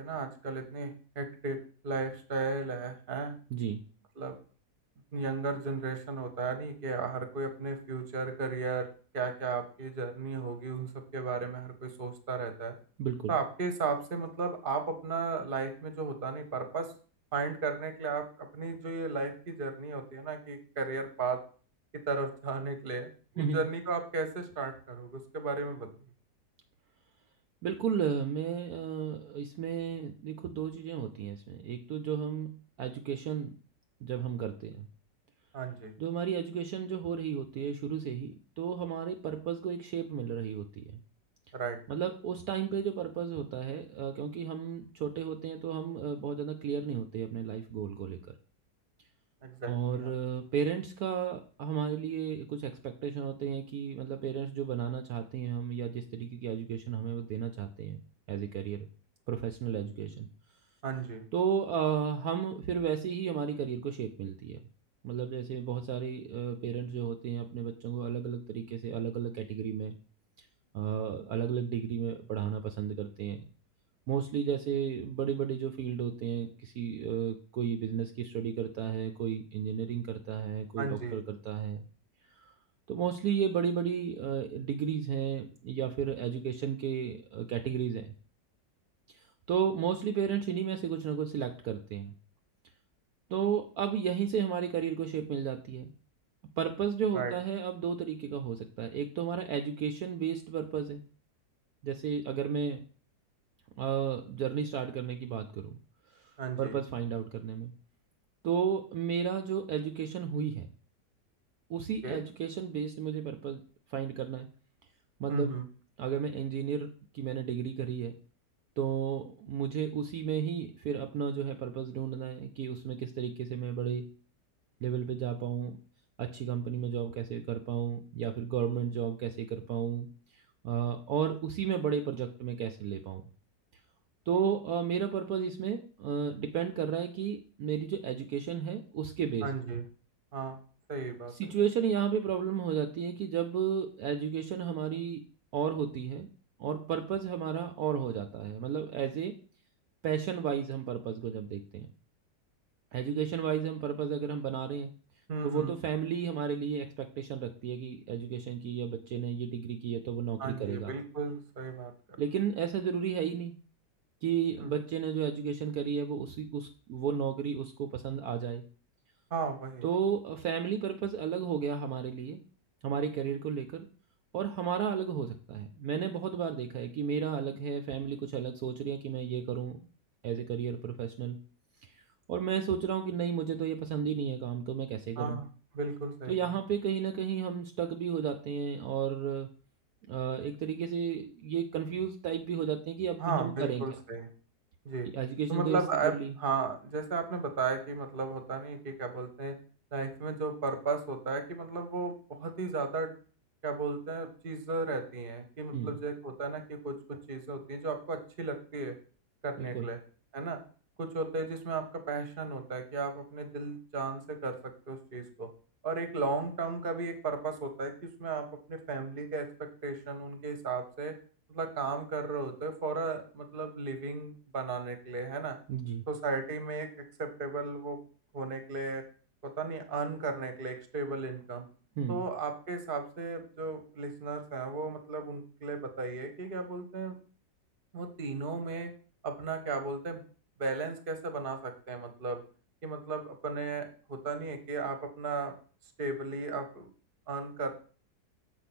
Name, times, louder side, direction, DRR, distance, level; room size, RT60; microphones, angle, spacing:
voice 1, 0.0-1.6 1.8-3.4 4.2-4.4 5.1-8.9 9.1-12.8 13.3-16.9 17.3-21.4 22.1-25.9 35.5-35.9 41.5-41.8 49.4-50.1 60.8-61.2 80.8-81.2 97.1-97.3 106.4-106.8 112.0-112.2 115.3-115.7 139.4-139.8 140.3-140.6 140.9-141.5 155.3-155.7 160.4-161.9 164.6-164.7 169.3-169.8 185.2-185.5 185.7-186.3 193.2-194.3 194.8-195.1 195.5-199.6 199.9-203.1 203.6-209.0 209.4-210.0 210.3-210.6 211.0-215.5 215.8-221.1 221.5-225.6 226.1-226.9 227.2-228.0 228.3-229.0 229.4-231.7 232.1-237.2 237.9-238.9 239.2-240.2 240.6-242.4 242.8-245.5 246.0-246.9 247.3-247.7, right 4 dB, 35° right, 8 dB, 1.1 m, -35 dB
voice 2, 13.0-13.3 23.4-23.6 27.6-33.5 34.0-34.9 36.0-40.8 41.9-48.2 49.7-58.0 58.3-58.9 59.3-60.3 61.3-64.6 65.0-69.9 70.7-73.4 74.1-81.8 82.4-82.5 82.9-88.1 89.5-92.1 93.3-95.9 96.6-101.0 101.8-102.8 103.8-105.8 106.1-106.3 106.6-107.7 108.4-110.7 111.7-113.6 113.9-114.5 115.2-115.6 116.0-116.9 117.1-118.1 118.8-124.0 124.8-125.8 126.2-130.1 130.6-133.2 134.3-139.8 141.3-145.2 145.5-146.3 146.6-149.3 150.0-151.9 152.9-154.9 155.4-160.9 162.2-163.5 164.2-168.6 169.8-172.4 172.8-173.9 174.3-179.8 180.2-181.4 182.3-185.4 186.3-189.5 190.1-193.8 195.1-196.3 205.7-206.0 209.6-209.9 225.7-226.0 232.0-232.2, right 8 dB, 70° right, 7 dB, 1.0 m, -33 dB
7.1 x 4.5 x 6.0 m, 0.40 s
omnidirectional pair, 1.8 m